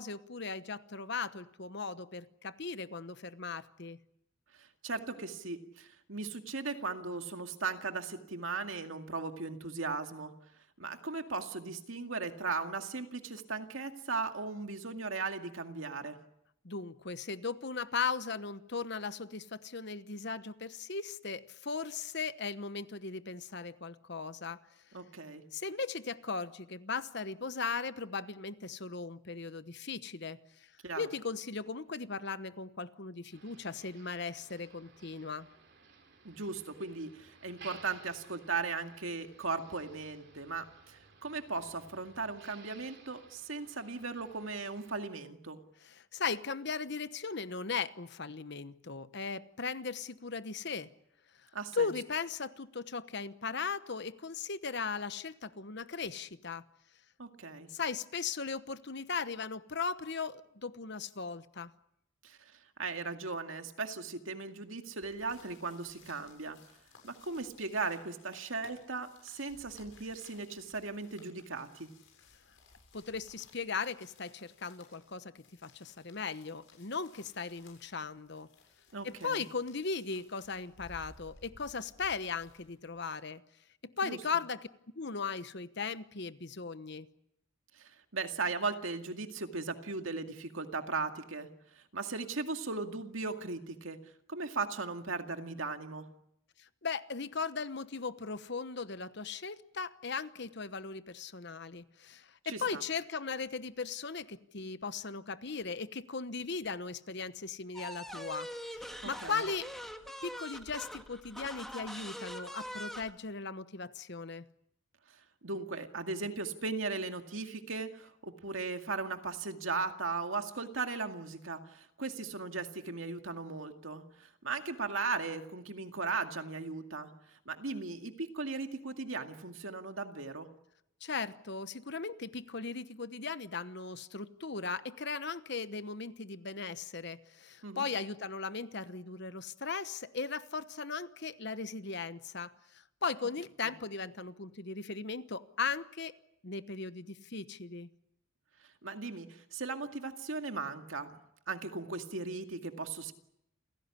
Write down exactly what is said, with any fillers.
oppure hai già trovato il tuo modo per capire quando fermarti? Certo che sì. Mi succede quando sono stanca da settimane e non provo più entusiasmo. Ma come posso distinguere tra una semplice stanchezza o un bisogno reale di cambiare? Dunque, se dopo una pausa non torna la soddisfazione e il disagio persiste, forse è il momento di ripensare qualcosa. Ok, Se invece ti accorgi che basta riposare, probabilmente è solo un periodo difficile. Io ti chiaro. consiglio comunque di parlarne con qualcuno di fiducia se il malessere continua. Giusto, quindi è importante ascoltare anche corpo e mente, ma come posso affrontare un cambiamento senza viverlo come un fallimento? Sai, cambiare direzione non è un fallimento, è prendersi cura di sé. Ha Tu senso? ripensa a tutto ciò che hai imparato e considera la scelta come una crescita. Ok. Sai, spesso le opportunità arrivano proprio dopo una svolta. Hai ragione, spesso si teme il giudizio degli altri quando si cambia, ma come spiegare questa scelta senza sentirsi necessariamente giudicati? Potresti spiegare che stai cercando qualcosa che ti faccia stare meglio, non che stai rinunciando. E Ok, poi condividi cosa hai imparato e cosa speri anche di trovare. E poi giusto. ricorda che ognuno ha i suoi tempi e bisogni. Beh, sai, a volte il giudizio pesa più delle difficoltà pratiche, ma se ricevo solo dubbi o critiche, come faccio a non perdermi d'animo? Beh, ricorda il motivo profondo della tua scelta e anche i tuoi valori personali. E Ci poi sta. cerca una rete di persone che ti possano capire e che condividano esperienze simili alla tua. Ma Ok. quali piccoli gesti quotidiani ti aiutano a proteggere la motivazione? Dunque, ad esempio spegnere le notifiche, oppure fare una passeggiata o ascoltare la musica. Questi sono gesti che mi aiutano molto, ma anche parlare con chi mi incoraggia mi aiuta. Ma dimmi, i piccoli riti quotidiani funzionano davvero? Certo, sicuramente i piccoli riti quotidiani danno struttura e creano anche dei momenti di benessere. Poi Mhm. aiutano la mente a ridurre lo stress e rafforzano anche la resilienza. Poi con il Ok. tempo diventano punti di riferimento anche nei periodi difficili. Ma dimmi, se la motivazione manca, anche con questi riti che posso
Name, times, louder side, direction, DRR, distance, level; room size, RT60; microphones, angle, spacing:
voice 1, 0.0-4.0 16.6-24.6 25.5-30.7 31.0-35.5 45.8-50.9 51.7-56.6 57.7-61.7 72.9-78.5 79.0-83.4 84.0-84.6 84.9-87.1 96.6-109.7 110.2-114.4 131.0-146.1 146.4-147.9, left 5 dB, 60° left, 13 dB, 1.1 m, -38 dB
voice 2, 4.6-10.3 10.8-16.2 24.9-25.4 30.8-31.0 36.2-45.6 51.5-51.9 57.2-57.7 62.2-62.4 62.8-66.6 67.0-71.9 78.9-79.4 84.0-84.2 87.8-91.5 91.8-94.0 94.3-96.1 102.4-102.8 109.0-109.4 115.4-130.5 137.6-137.9 148.8-151.1 151.5-153.1, right 4 dB, 80° right, 6 dB, 2.2 m, -37 dB
Motor vehicle (road), 33.3-45.0, right 5 dB, 60° right, 4.0 m, -58 dB
sound 1, 65.0-83.2, left 3 dB, 75° left, 7.7 m, -60 dB
sound 2, 107.7-113.1, equal, ahead, 1.6 m, -43 dB
28.5 x 16.5 x 9.8 m, 0.79 s
head